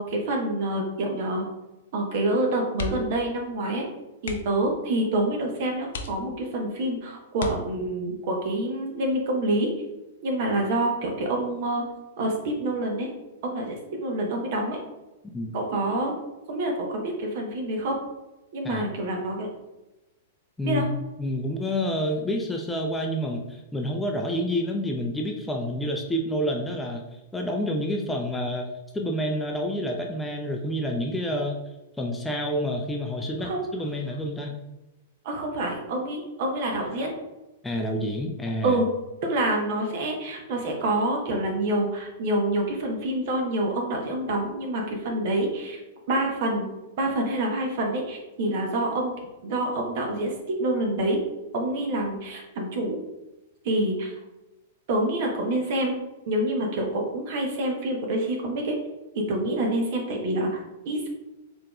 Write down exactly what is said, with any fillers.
Cái phần, ờ, kiểu là, ờ, cái đợt mới gần đây năm ngoái ấy, thì tớ thì tớ mới được xem nhá, có một cái phần phim của, ừm, của cái Liên minh công lý, nhưng mà là do, kiểu, cái ông, ơ, ờ, Steve Nolan ấy, ông là Steve Nolan ông ấy đóng ấy. Ừ. Cậu có không biết là cậu có biết cái phần phim đấy không? Nhưng À, mà, kiểu là, nó cái ừ, biết không? ừ, cũng có biết sơ sơ qua nhưng mà mình không có rõ diễn viên lắm, thì mình chỉ biết phần hình như là Steve Nolan đó là có đóng trong những cái phần mà Superman đấu với lại Batman, rồi cũng như là những cái ờ, phần sau mà khi mà hồi sinh Bat Không, Superman phải không ta? ơ, không phải, ông ấy ông ấy là đạo diễn. À, đạo diễn à. Ừ, tức là nó sẽ nó sẽ có, kiểu là, nhiều nhiều nhiều cái phần phim do nhiều ông đạo diễn ông đóng, nhưng mà cái phần đấy ba phần ba phần hay là hai phần ấy thì là do ông do ông đạo diễn Steve Nolan đấy, ông ấy làm làm chủ. Thì tớ nghĩ là cậu nên xem, nếu như mà kiểu cậu cũng hay xem phim của đê xê Comics ấy thì tớ nghĩ là nên xem, tại vì là ít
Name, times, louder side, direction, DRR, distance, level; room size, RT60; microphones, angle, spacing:
voice 1, 0.0-1.4 1.9-3.8 4.2-9.7 10.2-11.8 12.2-13.1 13.4-14.8 15.5-16.1 16.5-18.0 18.5-19.5 20.6-20.8 33.4-33.6 35.2-37.1 38.6-38.9 39.2-45.8 46.1-46.7 47.0-49.1 49.4-50.3 50.6-51.2 51.5-53.0 53.6-54.1 54.9-56.0 56.3-58.7 59.3-61.1, right 1 dB, 55° right, 1 dB, 1.1 m, -27 dB
sound 1, 2.7-3.2 3.5-3.7 4.2-4.7 5.3-5.4 5.9-6.6 7.3-8.1 9.7-10.0 10.4-10.5, left 2 dB, 65° left, 0.5 m, -35 dB
voice 2, 20.6-20.9 21.2-27.0 27.3-28.7 28.9-31.6 32.0-34.5 37.6-38.8, equal, 10° left, 1 dB, 0.5 m, -28 dB
4.6 x 3.5 x 2.4 m, 1.0 s
figure-of-eight pair, 105°, 0 cm